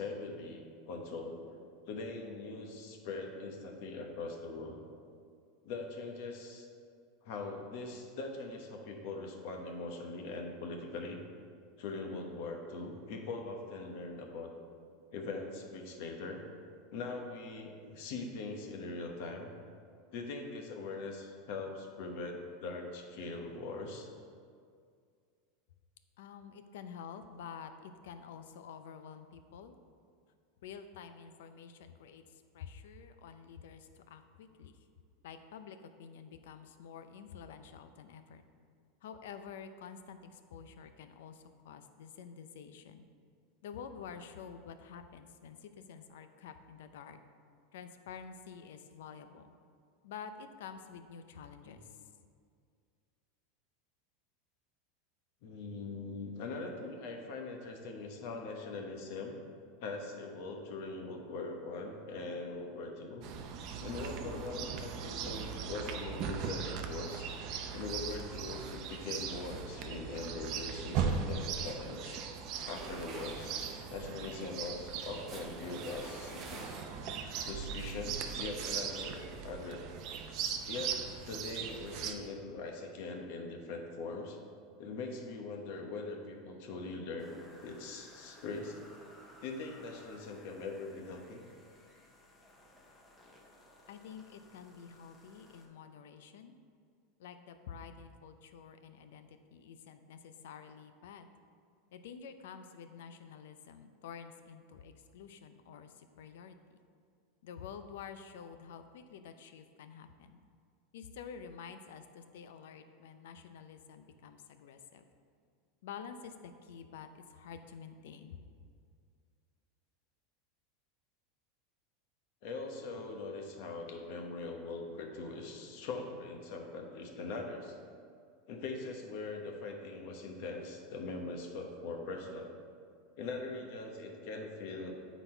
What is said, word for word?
heavily controlled. Today, news spread instantly across the world. That changes how this that changes how people respond emotionally and politically. During World War Two, people often learned about events weeks later. Now we see things in real time. Do you think this awareness helps prevent large scale wars? Um, it can help, but it can also overwhelm people. Real time information creates pressure on leaders to act quickly, like public opinion becomes more influential than ever. However, constant exposure can also cause desensitization. The World War showed what happens when citizens are kept in the dark. Transparency is valuable, but it comes with new challenges. Mm, another thing I find interesting is how nationalism has evolved during World War One and World War Two. In World War One, nationalism was the main reason force. In World War Two, it became more extreme and religious after the war. Nationalism was often viewed as suspicion, yet another. Yet today we're seeing it rise again in different forms. It makes me wonder whether people truly learn its traits. Do you think nationalism can ever be healthy? I think it can be healthy in moderation, like the pride in culture and identity isn't necessarily bad. The danger comes with nationalism turns into exclusion or superiority. The World War showed how quickly that shift can happen. History reminds us to stay alert when nationalism becomes aggressive. Balance is the key, but it's hard to maintain. I also notice how the memory of World War Two is stronger in some countries than others. In places where the fighting was intense, the memories felt more personal. In other regions, it can feel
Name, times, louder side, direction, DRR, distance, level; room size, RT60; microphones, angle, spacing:
voice 1, 0.0-1.6 1.9-4.8 5.6-6.7 7.2-11.2 11.8-14.5 15.1-16.4 16.9-19.5 20.1-24.1 51.6-51.8 55.4-59.3 59.8-63.3 63.8-67.3 67.7-72.2 72.7-73.5 73.9-76.6 77.3-79.8 80.7-81.0 81.3-84.4 84.8-88.8 89.4-91.4 122.4-127.8 128.5-132.5 133.2-135.0, left 3 dB, 60° left, 2 dB, 1.0 m, -41 dB
voice 2, 26.2-29.7 30.6-34.8 35.2-38.4 39.0-43.1 43.6-47.2 47.7-49.5 50.0-52.0 93.9-96.6 97.2-101.3 101.9-106.8 107.4-110.4 110.9-115.0 115.8-118.4, left 7 dB, 80° left, 9 dB, 0.5 m, -49 dB
Chirp tweet, 63.2-82.1, right 6 dB, 45° right, 0.5 m, -39 dB
sound 1, 72.6-77.2, right 3 dB, 25° right, 1.0 m, -48 dB
sound 2, 87.2-95.7, left 1 dB, 5° left, 0.9 m, -59 dB
9.1 x 4.1 x 4.4 m, 2.2 s
supercardioid pair, 155°, 0 cm